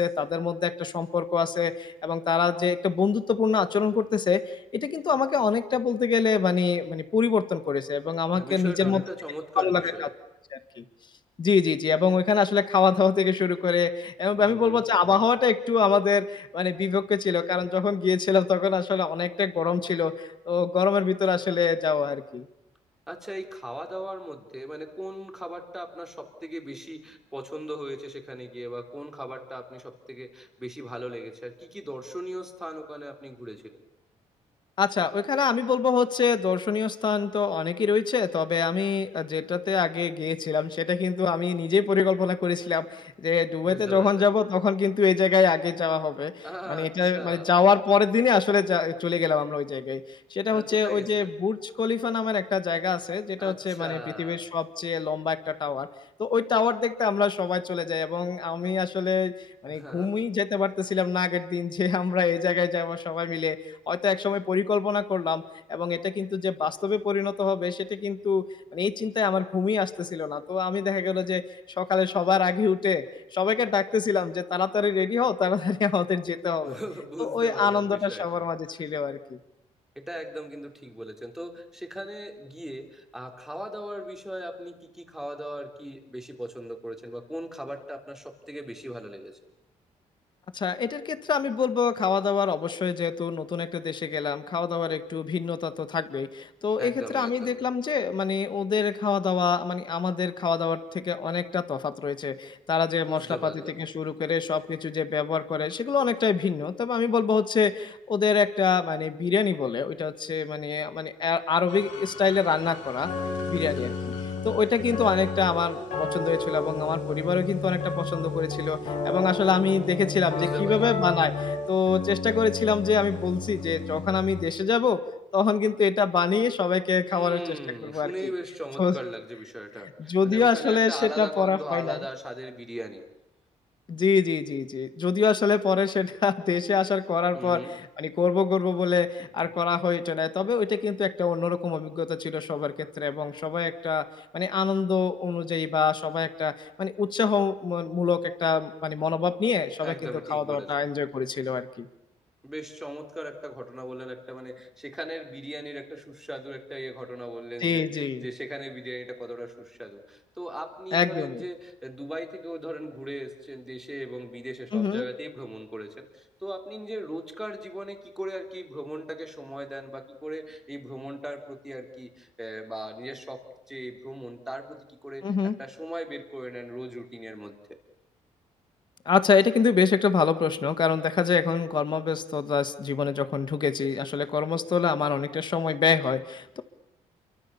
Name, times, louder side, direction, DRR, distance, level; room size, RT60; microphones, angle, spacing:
voice 1, 0.0-9.0 9.5-10.1 10.5-10.8 11.4-22.5 34.8-55.9 56.2-59.3 59.6-65.4 65.7-68.4 68.7-71.4 71.8-73.0 73.3-76.8 77.2-79.4 90.5-113.1 113.5-125.0 125.3-128.3 128.8-128.9 130.0-132.0 133.9-144.1 144.3-151.9 157.6-158.2 160.9-161.4 164.7-165.1 175.2-175.6 179.0-186.6, left 6 dB, 40° left, 12 dB, 1.7 m, -25 dB
voice 2, 8.3-10.1 14.4-14.8 23.1-33.7 43.6-44.3 46.4-47.5 50.5-51.3 53.4-54.4 59.7-60.1 76.6-78.5 80.0-89.4 96.8-97.6 103.0-103.8 120.3-121.0 127.1-133.0 137.3-137.7 149.8-150.9 152.4-173.4 173.7-177.5, equal, 5° right, 4 dB, 3.6 m, -38 dB
sound 1, 111.7-124.4, left 4 dB, 80° left, 6.8 m, -32 dB
28.5 x 24.0 x 7.1 m, 0.85 s
cardioid pair, 140°, 13 cm